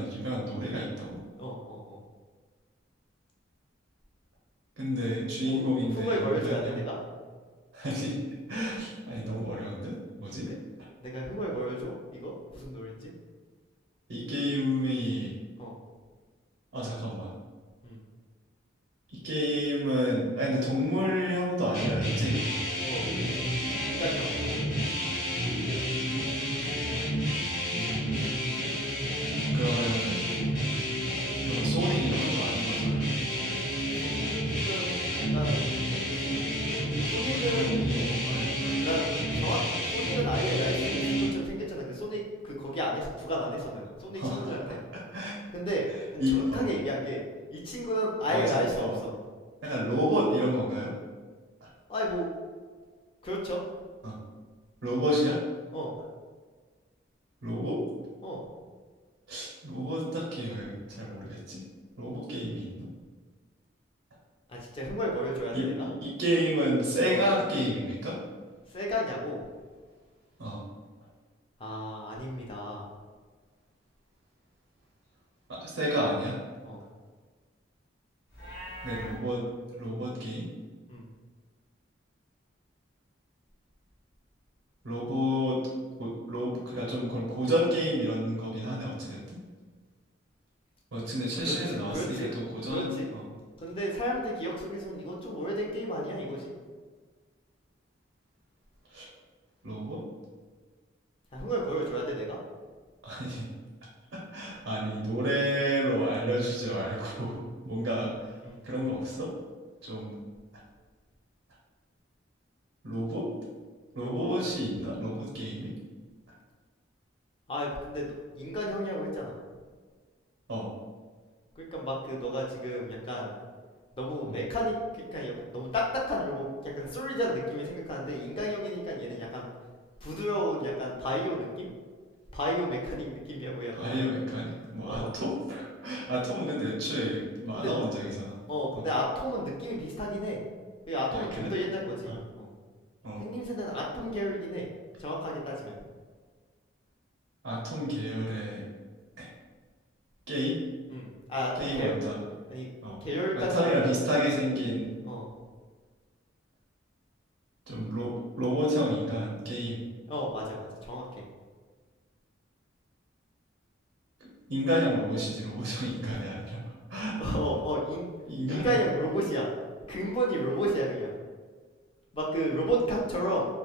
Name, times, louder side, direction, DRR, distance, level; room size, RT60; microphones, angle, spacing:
voice 1, 0.0-1.2 4.8-6.8 7.7-8.2 8.5-10.5 14.1-15.3 16.7-17.3 19.2-22.4 27.7-28.4 29.5-30.2 31.5-33.1 33.4-33.5 37.1-38.7 44.1-44.6 45.1-45.4 45.9-46.7 48.3-48.5 48.8-48.9 49.6-50.9 51.6-51.7 54.0-54.2 54.8-55.4 57.4-57.8 59.3-61.6 62.0-62.9 65.5-68.2 70.4-70.6 75.5-76.4 78.8-79.4 79.7-80.5 84.8-85.6 86.0-89.2 90.9-93.3 98.9-99.1 99.6-100.0 103.0-103.4 104.3-108.3 108.6-109.3 109.8-110.2 112.8-113.3 114.0-115.7 120.5-120.7 124.2-124.4 133.7-138.4 138.7-138.8 141.1-141.5 142.1-142.2 143.0-143.2 147.4-148.6 149.2-149.3 150.3-150.6 151.6-152.2 152.8-153.0 153.3-154.9 157.7-158.1 158.4-159.8 164.5-166.6 166.9-167.1 168.3-168.7, equal, 80° right, -4 dB, 0.5 m, -30 dB
voice 2, 1.4-2.0 5.4-5.6 6.0-6.9 11.0-13.1 15.6-15.8 17.8-18.0 22.8-23.1 23.8-24.3 30.5-30.7 34.0-35.6 35.9-36.3 37.1-37.7 37.9-38.2 38.8-39.1 39.4-39.6 39.9-42.2 42.4-44.8 45.5-47.2 47.5-49.1 51.9-52.3 53.2-53.6 55.7-55.9 58.2-58.4 64.5-65.9 67.1-67.2 68.7-69.4 71.6-72.8 76.6-76.8 80.9-81.1 91.4-91.6 91.9-92.3 92.7-93.1 93.6-96.5 101.3-102.4 108.4-108.6 114.0-114.3 117.5-118.1 118.4-119.3 121.6-123.3 123.9-129.5 130.0-131.7 132.3-134.0 134.8-135.1 137.5-137.8 138.5-140.4 140.9-142.1 142.3-142.5 143.2-144.6 145.0-145.8 150.9-152.1 152.5-152.7 153.0-153.9 155.0-155.3 160.1-161.0 167.2-168.1 168.5-169.5 169.9-171.1 172.1-173.5, equal, 25° left, -2 dB, 0.4 m, -32 dB
sound 1, 21.7-41.3, equal, 45° left, 1.0 m, -30 dB
Livestock farm animals working animals, 78.3-79.2, equal, 75° left, 0.9 m, -41 dB
2.4 x 2.2 x 2.9 m, 1.5 s
head